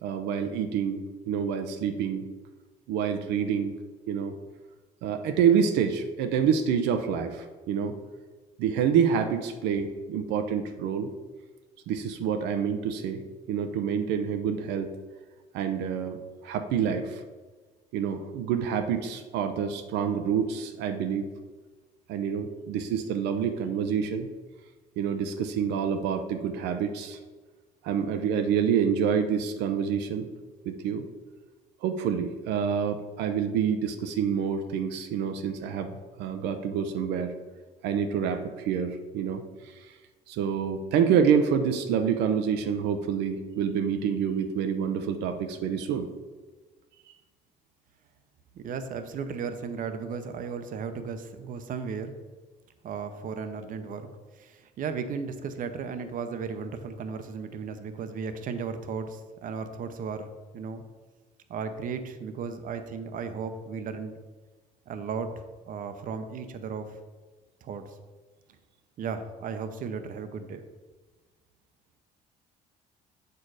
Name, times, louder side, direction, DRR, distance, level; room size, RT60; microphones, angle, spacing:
voice 1, 0.0-2.3 2.9-3.7 4.1-4.4 5.0-7.9 8.6-11.1 11.9-13.2 13.5-14.9 15.5-17.2 17.9-21.3 22.1-24.3 25.0-27.2 27.8-30.3 30.6-31.0 31.8-35.9 36.2-37.3 37.8-39.9 40.3-46.1, right 7 dB, 90° right, 7 dB, 0.6 m, -27 dB
voice 2, 48.5-52.2 52.8-54.1 54.3-60.8 61.5-64.2 64.9-67.0 67.6-68.0 69.0-70.6, right 5 dB, 55° right, 8 dB, 0.7 m, -35 dB
7.3 x 4.6 x 4.8 m, 1.3 s
cardioid pair, 110°, 17 cm